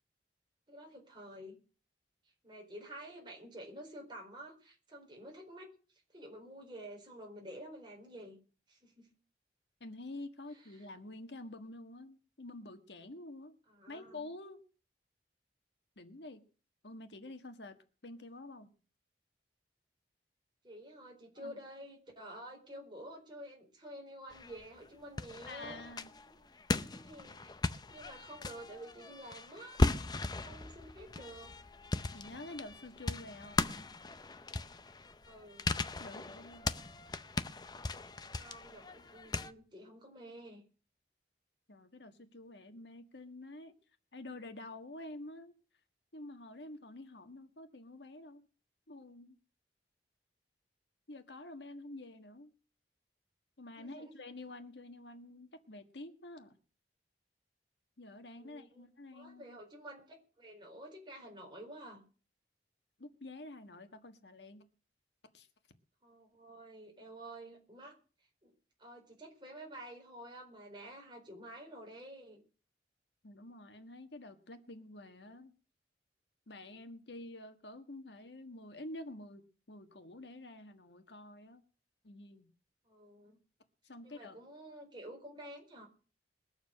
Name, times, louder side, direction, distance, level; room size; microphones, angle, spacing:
voice 1, 0.7-1.6 2.4-5.7 6.1-8.4 8.7-9.1 10.5-10.9 13.7-14.3 20.6-25.8 26.3-26.4 26.7-27.5 27.9-29.8 30.4-31.5 35.3-35.6 38.3-40.6 53.8-54.2 58.3-62.0 66.0-67.9 68.4-68.5 68.8-72.4 82.8-83.4 84.0-85.9, right 1 dB, 25° right, 4.4 m, -50 dB
voice 2, 9.8-13.6 13.9-14.6 16.0-16.4 16.8-18.7 21.4-21.6 25.5-26.1 32.1-33.7 36.0-36.7 41.7-43.7 44.1-45.5 46.1-48.5 48.9-49.4 51.1-52.5 53.6-56.6 58.0-59.6 63.0-64.6 65.3-65.5 73.2-75.5 76.5-79.4 79.7-81.6 82.0-82.5 83.8-84.4, left 2 dB, 75° left, 1.6 m, -48 dB
sound 1, 24.3-24.9 25.2-39.5, left 2 dB, 25° left, 0.6 m, -38 dB
21.5 x 7.3 x 6.4 m
head